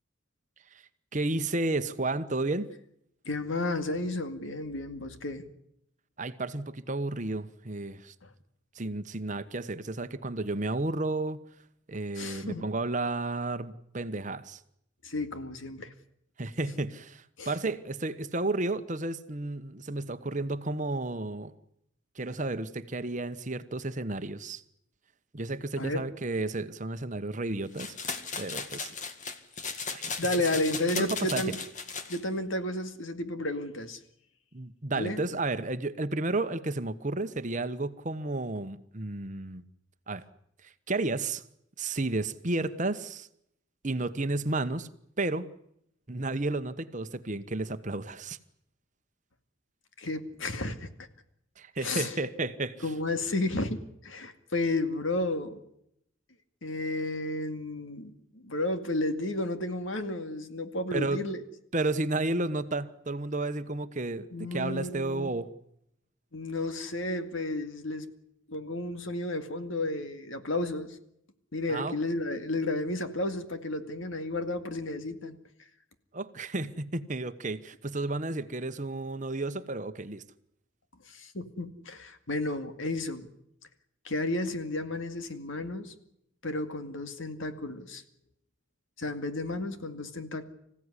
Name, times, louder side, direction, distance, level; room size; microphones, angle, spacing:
voice 1, 0.7-2.7 6.2-8.1 8.7-11.4 11.9-14.6 16.4-21.5 22.1-24.6 25.3-28.9 29.9-30.0 31.0-31.6 34.5-39.6 40.1-40.2 40.6-41.4 41.8-43.3 43.8-44.9 45.2-45.5 46.1-48.4 51.6-52.8 60.9-61.2 61.7-65.5 71.7-72.0 76.1-80.2, right 2 dB, 40° right, 1.1 m, -32 dB
voice 2, 3.3-5.4 8.2-8.3 12.2-12.7 15.0-15.9 17.4-17.5 25.8-26.0 30.2-31.6 32.1-34.0 34.9-35.2 50.0-50.9 51.8-52.2 52.8-55.6 56.6-61.4 64.3-65.3 66.3-68.1 68.5-71.0 71.5-75.4 81.1-83.3 84.0-85.9 86.4-88.0 89.0-90.4, left 2 dB, 75° left, 2.2 m, -32 dB
sound 1, 27.8-32.2, left 5 dB, 40° left, 2.0 m, -36 dB
25.5 x 16.0 x 9.9 m
head